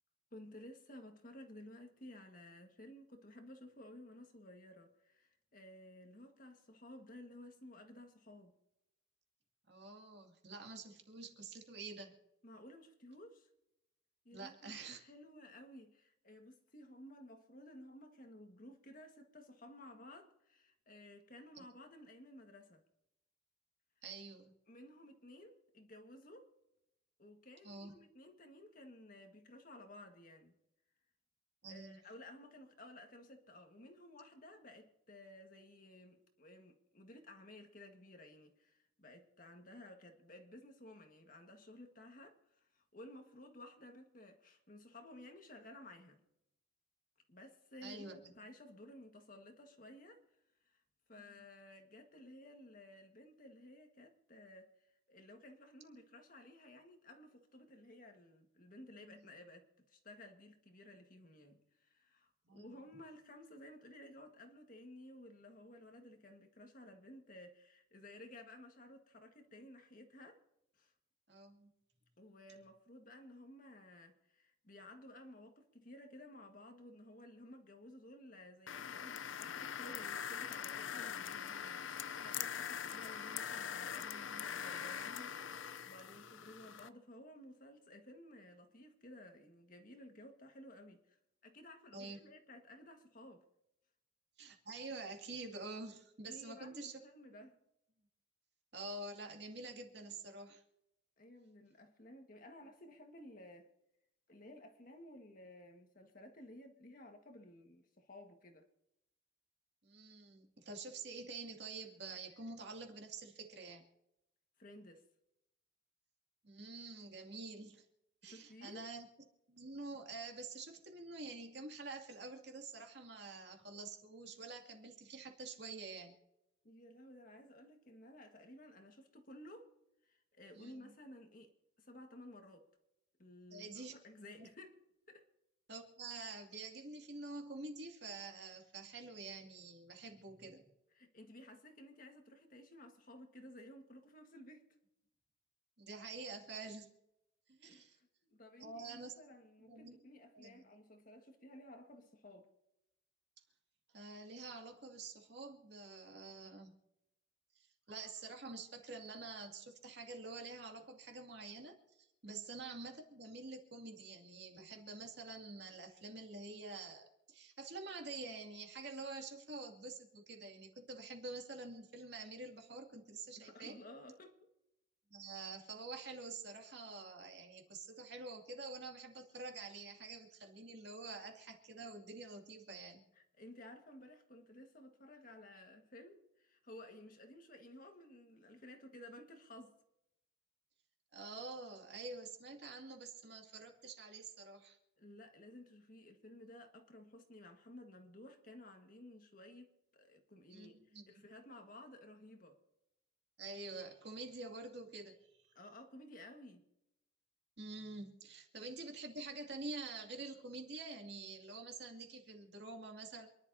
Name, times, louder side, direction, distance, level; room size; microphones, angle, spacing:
voice 1, 0.3-8.5 12.4-13.5 14.3-22.8 24.7-26.5 27.2-30.6 31.7-46.2 47.3-50.2 50.6-50.8 51.1-54.7 55.1-70.4 70.7-70.9 72.2-85.4 85.9-91.2 91.4-93.4 96.3-97.6 101.2-103.7 104.3-108.7 114.6-115.0 118.2-118.8 126.6-129.7 130.0-131.5 131.8-132.7 133.2-134.8 135.1-135.3 141.0-144.7 147.7-152.5 162.3-162.4 173.4-174.5 183.1-189.7 195.0-202.6 205.6-206.6, left 1 dB, 45° left, 1.7 m, -56 dB
voice 2, 9.7-12.1 14.3-15.0 24.0-24.5 27.6-27.9 31.6-32.0 47.8-48.2 51.2-51.3 59.0-59.2 62.5-62.7 71.3-71.7 91.9-92.2 94.4-97.0 98.7-100.6 109.8-113.9 116.4-117.8 118.2-119.1 119.5-126.1 130.5-130.9 133.5-133.9 134.4-134.5 135.7-140.6 145.8-146.9 147.5-148.0 148.6-149.1 149.7-150.0 150.3-150.6 153.9-156.7 157.5-162.0 162.2-173.7 175.1-183.0 191.1-194.8 200.5-201.1 203.4-205.2 207.6-213.3, right 3 dB, 55° right, 2.5 m, -48 dB
sound 1, 78.7-86.9, left 8 dB, 80° left, 0.6 m, -43 dB
27.5 x 11.5 x 2.8 m
head